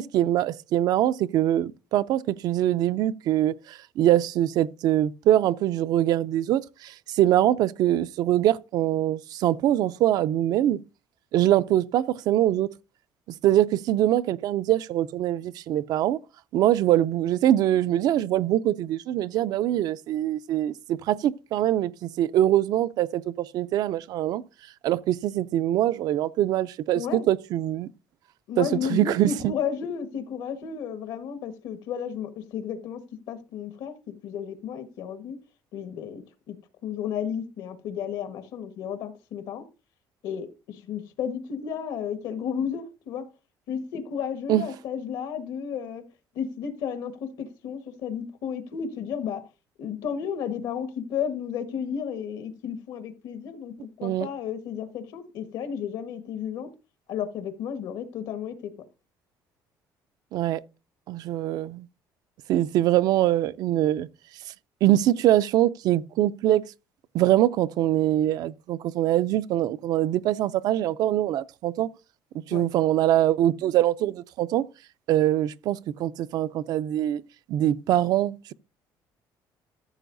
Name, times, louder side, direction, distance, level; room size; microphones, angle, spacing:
voice 1, 0.0-10.8 11.3-12.7 13.4-16.2 16.5-24.4 24.8-27.9 28.6-29.5 44.5-44.6 54.0-54.3 60.3-60.6 61.1-61.9 62.5-64.1 64.8-66.6 67.1-71.9 72.5-74.7 75.1-77.2 77.5-78.5, right 12 dB, 60° right, 0.4 m, -23 dB
voice 2, 26.9-27.3 28.5-33.0 33.3-35.4 35.7-36.6 36.8-39.6 40.2-43.2 43.7-46.0 46.3-49.4 49.8-56.7 57.1-58.7 72.5-72.7, left 8 dB, 75° left, 1.4 m, -33 dB
14.0 x 6.9 x 2.6 m
cardioid pair, 150°, 8 cm